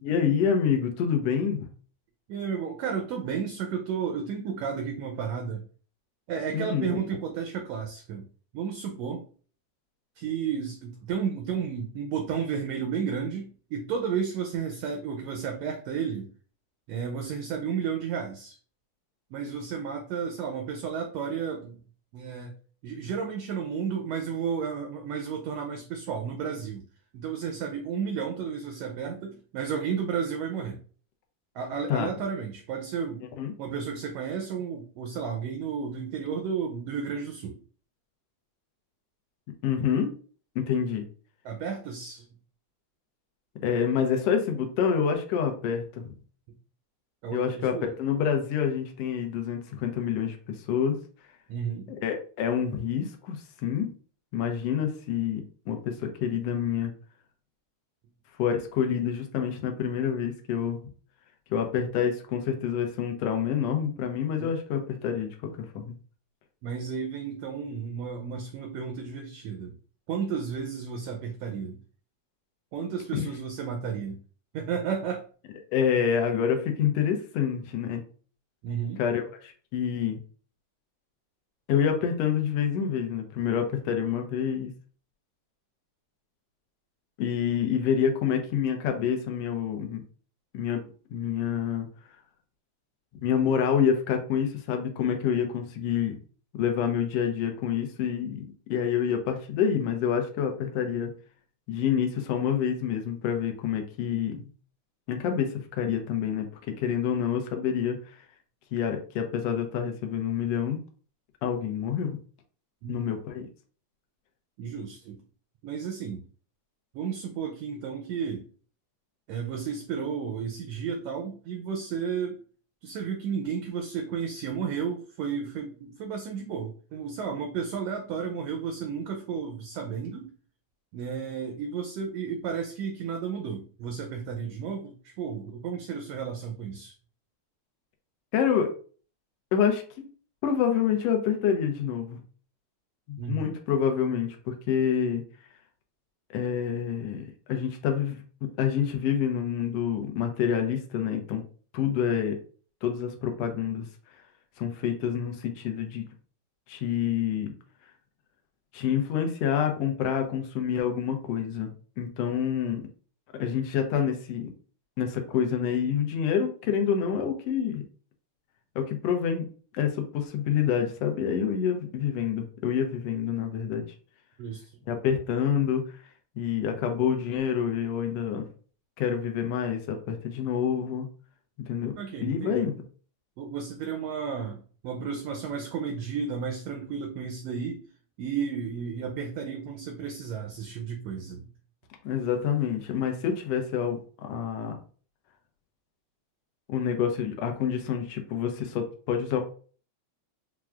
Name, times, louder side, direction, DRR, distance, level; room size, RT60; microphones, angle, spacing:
voice 1, 0.0-1.7 6.5-7.0 31.9-32.1 33.4-33.5 39.6-40.1 40.5-41.1 43.6-46.0 47.3-47.7 48.0-51.0 52.0-53.9 54.3-56.9 58.4-60.8 61.5-65.9 73.1-73.3 75.7-78.0 79.0-80.2 81.7-84.7 87.2-90.0 90.5-90.8 91.1-91.9 93.2-96.2 96.5-98.4 98.7-101.1 101.7-104.5 105.1-106.5 106.8-108.2 108.7-110.8 111.4-112.2 112.9-113.5 138.3-138.7 139.5-140.1 140.4-142.2 143.1-145.2 146.3-148.2 148.6-151.4 151.7-152.3 152.8-153.9 154.6-156.0 156.7-157.5 158.7-162.8 163.4-164.5 165.0-167.8 168.7-169.5 169.7-173.9 174.9-175.8 176.4-178.5 179.0-181.1 181.7-182.0 182.2-182.8 192.0-194.8 196.7-199.4, left 8 dB, 75° left, 4 dB, 1.5 m, -27 dB
voice 2, 2.3-5.6 6.3-8.2 8.5-9.2 10.2-16.3 16.9-18.6 19.3-21.8 22.1-22.5 22.8-26.8 27.1-30.8 31.5-33.2 33.6-37.6 41.4-42.3 47.2-47.9 51.5-51.9 64.4-64.5 66.6-69.7 70.1-71.8 72.7-74.2 74.5-75.2 78.6-79.0 112.8-113.1 114.6-115.2 115.6-116.2 116.9-118.5 119.3-122.4 122.8-130.3 130.9-136.9 143.2-143.5 174.4-174.7 182.0-182.7 183.4-187.9 188.2-191.5, right 6 dB, 85° right, 4 dB, 1.4 m, -32 dB
6.0 x 2.2 x 2.3 m, 0.41 s
omnidirectional pair, 3.4 m